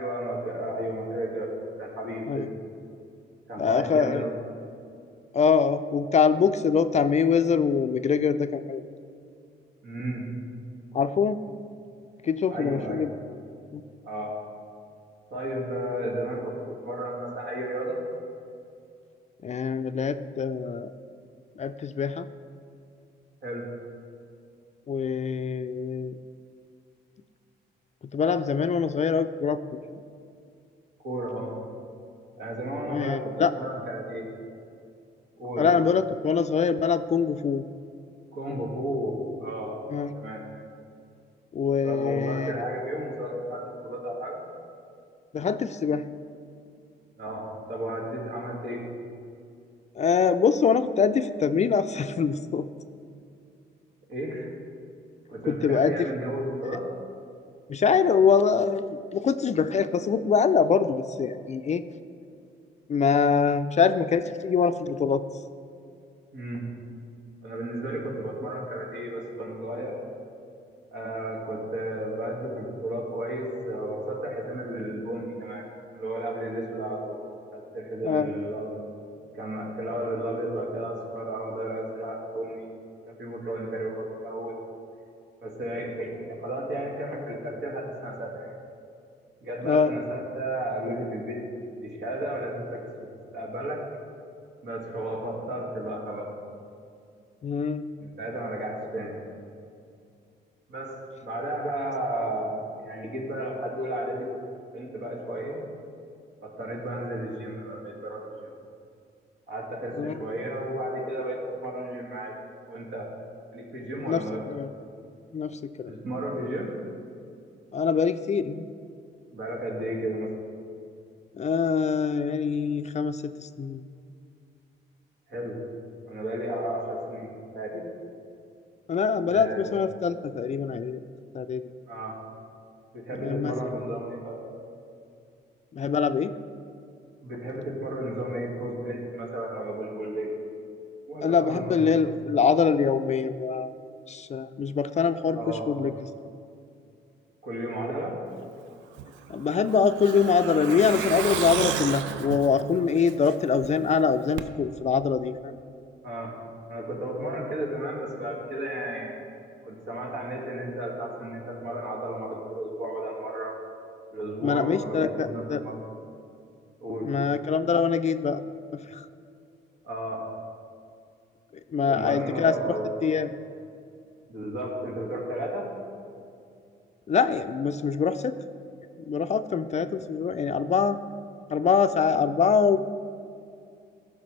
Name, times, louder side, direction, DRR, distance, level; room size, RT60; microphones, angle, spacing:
voice 1, 0.0-1.5 1.8-2.5 3.5-4.4 9.8-10.3 12.5-13.1 14.0-14.4 15.3-18.0 23.4-23.7 31.0-31.5 32.4-34.3 35.4-35.7 38.3-39.8 40.1-40.4 41.8-44.4 47.2-48.8 54.1-54.5 55.3-56.8 66.3-66.7 67.4-70.0 70.9-77.2 77.5-78.7 79.3-82.7 83.1-84.6 85.4-88.5 89.4-91.4 91.8-93.9 94.6-96.3 98.0-99.1 100.7-104.3 104.7-105.7 106.4-108.5 109.5-112.3 112.7-113.1 113.5-114.4 115.8-116.7 119.3-120.3 125.3-125.6 126.1-127.9 129.3-129.7 131.9-132.2 132.9-134.4 137.2-140.3 141.1-141.8 142.1-142.2 145.3-145.8 147.4-148.2 156.0-156.4 156.7-159.2 159.6-163.6 164.1-165.8 166.8-167.1 169.8-170.3 171.8-172.9 174.3-175.7, right 1 dB, 70° right, -2 dB, 2.0 m, -33 dB
voice 2, 3.6-4.2 5.3-8.8 10.9-11.4 12.2-13.1 13.7-13.8 19.4-20.9 21.6-22.3 24.9-26.1 28.1-29.6 32.9-33.5 35.6-37.6 39.9-40.1 41.5-42.5 45.3-46.0 50.0-52.7 55.5-55.9 57.7-61.8 62.9-65.2 78.0-78.3 89.6-89.9 97.4-97.9 110.0-110.2 114.1-114.2 114.5-114.7 115.3-115.9 117.7-118.6 121.4-123.8 128.9-131.0 131.3-131.7 133.2-133.5 135.7-136.3 141.2-143.7 144.1-145.9 149.3-155.5 164.4-165.6 167.0-168.4 168.7-169.1 171.7-172.5 173.0-173.3 177.1-178.4 179.0-181.0 181.5-182.8, left 6 dB, 35° left, 11 dB, 0.4 m, -24 dB
Truck, 149.0-153.7 154.0-154.1 154.4-154.5, right 9 dB, 85° right, 0.4 m, -32 dB
13.5 x 5.9 x 3.2 m, 2.4 s
cardioid pair, 70°, 19 cm